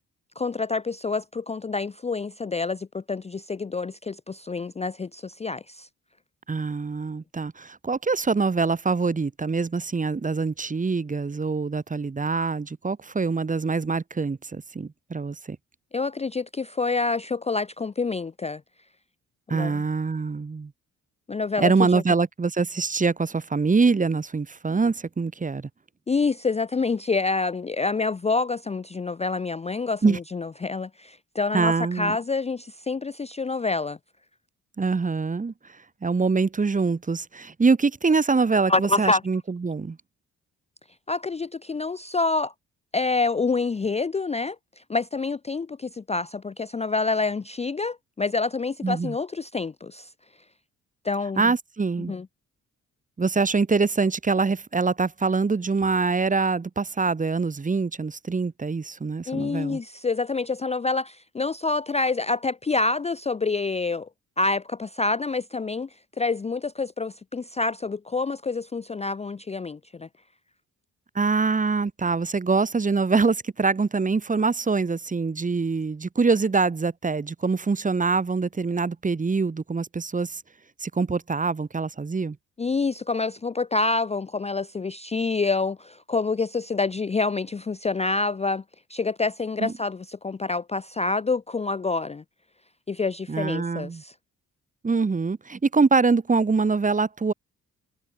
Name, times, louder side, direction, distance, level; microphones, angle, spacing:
voice 1, 0.4-5.9 15.9-18.6 19.5-19.8 21.3-22.0 26.1-34.0 38.7-39.2 41.1-42.5 42.9-44.6 44.9-50.1 51.0-51.5 52.1-52.3 59.3-64.1 64.4-65.9 66.2-70.1 82.6-88.6 88.9-92.2 92.9-94.1, left 3 dB, 20° left, 0.5 m, -27 dB
voice 2, 6.5-15.6 19.5-20.7 21.6-25.7 30.0-30.2 31.5-32.2 34.8-35.5 36.0-40.0 48.8-49.1 51.4-52.1 53.2-59.8 71.1-80.4 80.8-82.4 89.6-89.7 93.3-94.0 94.8-97.3, right 4 dB, 20° right, 0.9 m, -24 dB
supercardioid pair, 55°, 35 cm